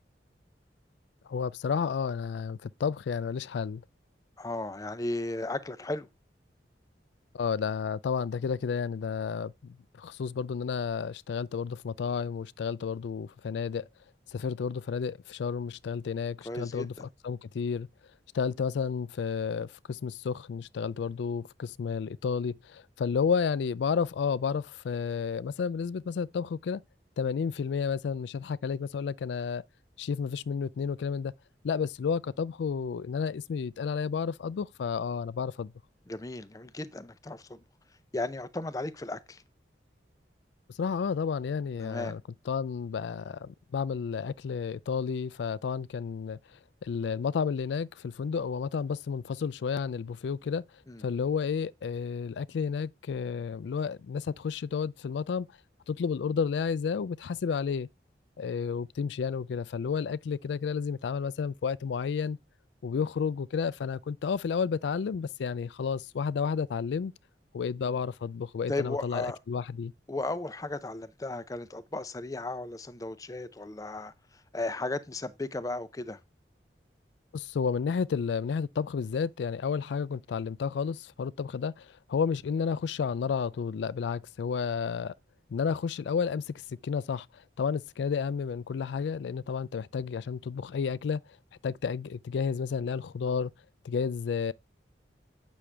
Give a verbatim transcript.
هو بصراحة آه، أنا في الطبخ يعني ما ليش حل. آه، يعني أكلك حلو. آه، ده طبعًا ده كده، كده يعني ده بخصوص برضه إن أنا اشتغلت برضه في مطاعم، واشتغلت برضه في فنادق، سافرت برضه فنادق في شرم اشتغلت هناك، كويس واشتغلت برضه في جدًا. أقسام كتير، اشتغلت مثلًا في في قسم السُخن، اشتغلت برضه في قسم الإيطالي، فاللي هو يعني باعرف آه، باعرف مثلًا بنسبة مثلًا الطبخ وكده تمانين في المِيّة مثلًا مش هاضحك عليك مثلًا أقول لك أنا شيف ما فيش منّه اتنين وكلام من ده، لأ بس اللي هو كطبخ وإن أنا اسمي يتقال عليَّ باعرف أطبخ، فآه أنا باعرف أطبخ. جميل، جميل جدًا إنك تعرف تطبخ، يعني يُعتمد عليك في الأكل. بصراحة آه طبعًا يعني تمام. أنا كنت طبعًا ب باعمل أكل إيطالي، فطبعًا كان ال المطعم اللي هناك في الفندق هو مطعم بس منفصل شوية عن البوفيه وكده، إمم. فاللي هو إيه، آآ الأكل هناك اللي هو الناس هتخش تقعد في المطعم، هتطلب الorder اللي هي عايزاه وبتحاسب عليه، آآ وبتمشي يعني وكده، فاللي هو الأكل كده، كده لازم يتعمل مثلًا في وقت معين وبيخرج وكده، فأنا كنت آه في الأول باتعلم، بس يعني خلاص واحدة، واحدة اتعلمت وبقيت بقى باعرف أطبخ، وبقيت طيب أنا و باطلّع الأكل آه، لوحدي. وأول حاجة اتعلمتها كانت أطباق سريعة والّا ساندوتشات والّا آآ حاجات مسبِّكة بقى وكده؟ بُص، هو من ناحية ال من ناحية الطبخ بالذات، يعني أول حاجة كنت اتعلمتها خالص في حوار الطبخ ده، هو مش إن أنا أخش على النار على طول، لأ بالعكس، هو إن أنا أخش الأول أمسك السكينة صح، طبعًا السكينة دي أهم من كل حاجة، لإن طبعًا أنت محتاج عشان تطبخ أي أكلة، محتاج تأج تجهّز مثلًا اللي هي الخضار، تجهّز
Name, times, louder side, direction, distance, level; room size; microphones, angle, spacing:
voice 1, 1.3-3.8 7.3-13.9 14.3-17.9 18.3-26.8 27.2-29.6 30.0-31.3 31.6-35.7 40.8-42.2 42.5-46.4 46.8-50.6 51.0-55.5 55.9-57.9 58.4-62.4 62.8-67.1 67.5-69.9 77.3-85.1 85.5-87.3 87.6-91.2 91.6-93.5 93.8-94.5, left 6 dB, 75° left, 0.3 m, -31 dB
voice 2, 4.4-6.1 16.4-16.9 36.1-37.6 38.1-39.4 41.8-42.1 50.9-51.0 68.7-69.4 70.1-76.2, left 2 dB, 20° left, 0.5 m, -35 dB
8.6 x 6.2 x 3.3 m
head